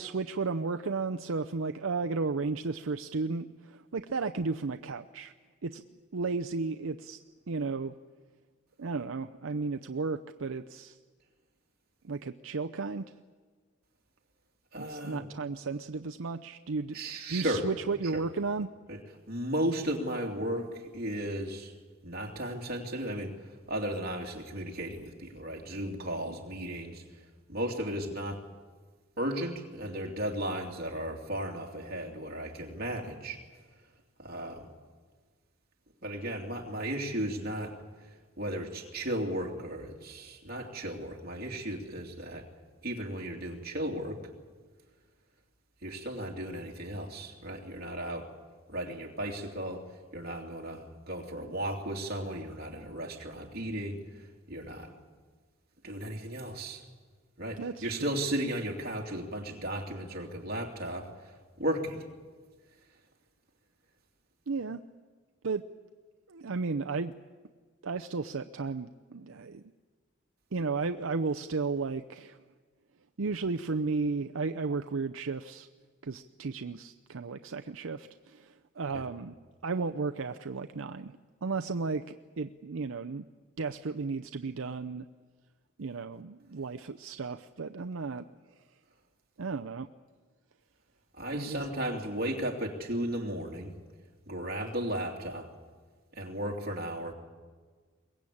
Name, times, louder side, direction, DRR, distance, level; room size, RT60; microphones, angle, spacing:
voice 1, 0.0-5.3 5.6-5.8 6.1-7.2 7.5-7.9 8.8-11.0 12.0-13.1 14.8-18.7 26.3-26.4 57.6-58.2 64.5-64.8 65.4-65.6 66.3-67.1 67.8-69.6 70.5-72.4 73.2-75.7 76.0-79.3 79.6-83.2 83.6-85.1 85.8-88.3 88.5-88.6 89.4-89.9 91.3-91.7, right 4 dB, 70° right, 7 dB, 0.6 m, -34 dB
voice 2, 14.7-15.3 16.9-17.6 18.1-18.2 18.9-19.0 19.3-21.7 22.0-27.0 27.5-28.4 29.2-33.4 34.2-34.7 36.0-37.8 38.4-42.4 42.8-44.2 45.8-48.3 48.7-49.8 50.1-54.9 55.8-56.8 57.4-61.1 61.6-62.0 78.9-79.0 91.2-93.7 94.3-95.5 96.1-97.1, right 1 dB, 45° right, 0 dB, 3.0 m, -35 dB
22.5 x 21.0 x 8.6 m, 1.5 s
head